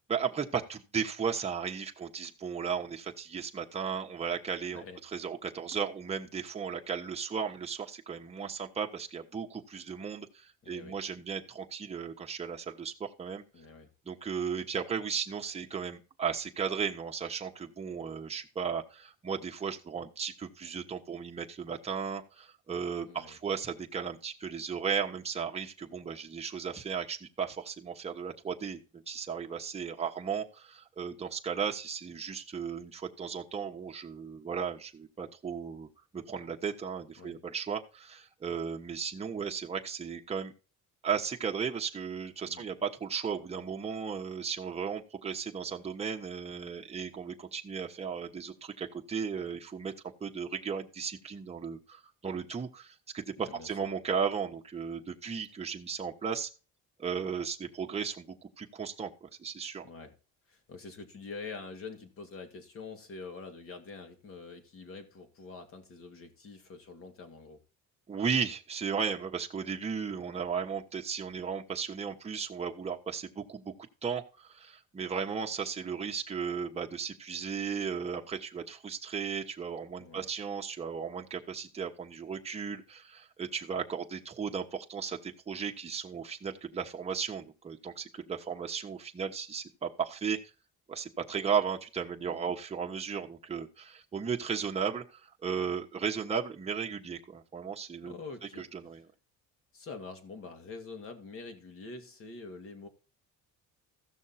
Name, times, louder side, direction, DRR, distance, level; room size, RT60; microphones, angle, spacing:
voice 1, 0.1-13.4 14.0-40.5 41.0-49.9 50.2-56.5 57.0-59.9 68.1-73.7 74.0-90.4 90.9-98.1 98.6-99.1, right 6 dB, 20° right, 2 dB, 1.2 m, -35 dB
voice 2, 10.6-11.0 13.5-13.9 23.0-23.4 37.2-37.4 42.4-42.7 53.5-53.8 59.8-60.2 60.5-67.6 80.0-80.3 92.2-92.5 98.0-98.7 99.7-102.9, left 4 dB, 45° left, 6 dB, 2.3 m, -45 dB
15.0 x 6.3 x 4.2 m, 0.33 s
cardioid pair, 170°, 32 cm